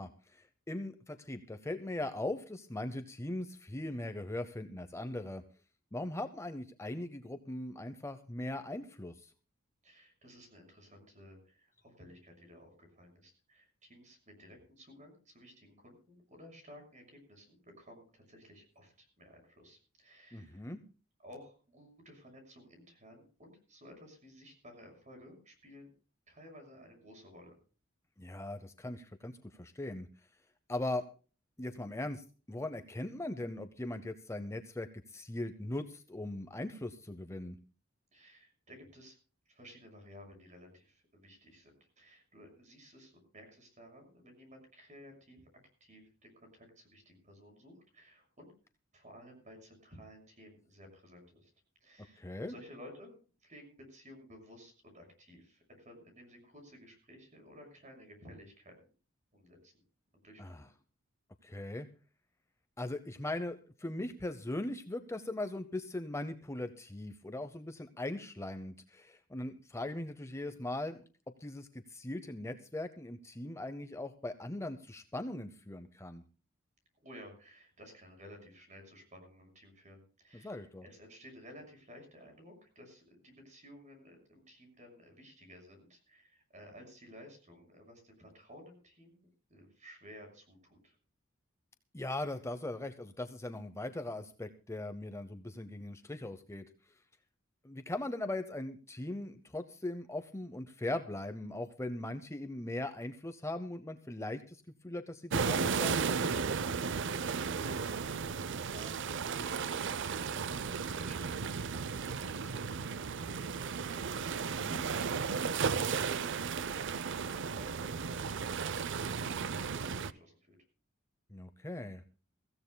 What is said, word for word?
Im Vertrieb, da fällt mir ja auf, dass manche Teams viel mehr Gehör finden als andere. Warum haben eigentlich einige Gruppen einfach mehr Einfluss? Das ist eine interessante Auffälligkeit, die da aufgefallen ist. Teams mit direktem Zugang zu wichtigen Kunden oder starken Ergebnissen bekommen tatsächlich oft mehr Einfluss. Mhm. Auch gute Vernetzung intern und so etwas wie sichtbare Erfolge spielen teilweise eine große Rolle. Ja, das kann ich ganz gut verstehen. Aber jetzt mal im Ernst, woran erkennt man denn, ob jemand jetzt sein Netzwerk gezielt nutzt, um Einfluss zu gewinnen? Da gibt es verschiedene Variablen, die relativ wichtig sind. Du siehst es und merkst es daran, wenn jemand kreativ, aktiv den Kontakt zu wichtigen Personen sucht und vor allem bei zentralen Themen sehr präsent ist. Okay. Solche Leute pflegen Beziehungen bewusst und aktiv, etwa indem sie kurze Gespräche oder kleine Gefälligkeiten umsetzen und durchführen. Ah, okay. Also ich meine, für mich persönlich wirkt das immer so ein bisschen manipulativ oder auch so ein bisschen einschleimend. Und dann frage ich mich natürlich jedes Mal, ob dieses gezielte Netzwerken im Team eigentlich auch bei anderen zu Spannungen führen kann. Oh ja, das kann relativ schnell zu Spannungen im Team führen. Das sage ich doch. Es entsteht relativ leicht der Eindruck, dass die Beziehungen äh, im Team dann äh, wichtiger sind äh, als die Leistung, äh, was dem Vertrauen im Team äh, schwer zutut. Ja, da da hast du ja recht. Also, das ist ja noch ein weiterer Aspekt, der mir dann so ein bisschen gegen den Strich ausgeht. Wie kann man denn aber jetzt ein Team trotzdem offen und fair bleiben, auch wenn manche eben mehr Einfluss haben und man vielleicht das Gefühl hat, dass sie das gar nicht wollen? Beeinflusst fühlt. Okay.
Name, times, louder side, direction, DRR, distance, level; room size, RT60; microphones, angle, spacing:
voice 1, 0.0-5.4 5.9-9.3 20.3-20.8 28.2-30.1 30.7-31.0 31.6-37.6 52.2-52.5 60.4-60.7 61.4-61.9 62.8-71.0 71.4-76.2 80.3-80.8 91.9-97.0 97.6-106.5 114.4-114.9 121.3-122.0, left 1 dB, 15° left, 9 dB, 0.7 m, -40 dB
voice 2, 9.8-20.7 21.2-25.9 26.3-27.6 38.1-39.2 39.4-45.5 45.8-48.5 48.9-51.5 51.8-53.1 53.4-58.9 59.3-59.7 60.1-60.5 77.0-91.0 107.1-113.3 113.6-114.0 114.3-120.6, equal, 35° right, 5 dB, 6.7 m, -55 dB
sound 1, 105.3-120.1, right 5 dB, 60° right, 0.6 m, -34 dB
23.5 x 15.5 x 2.2 m, 0.36 s
head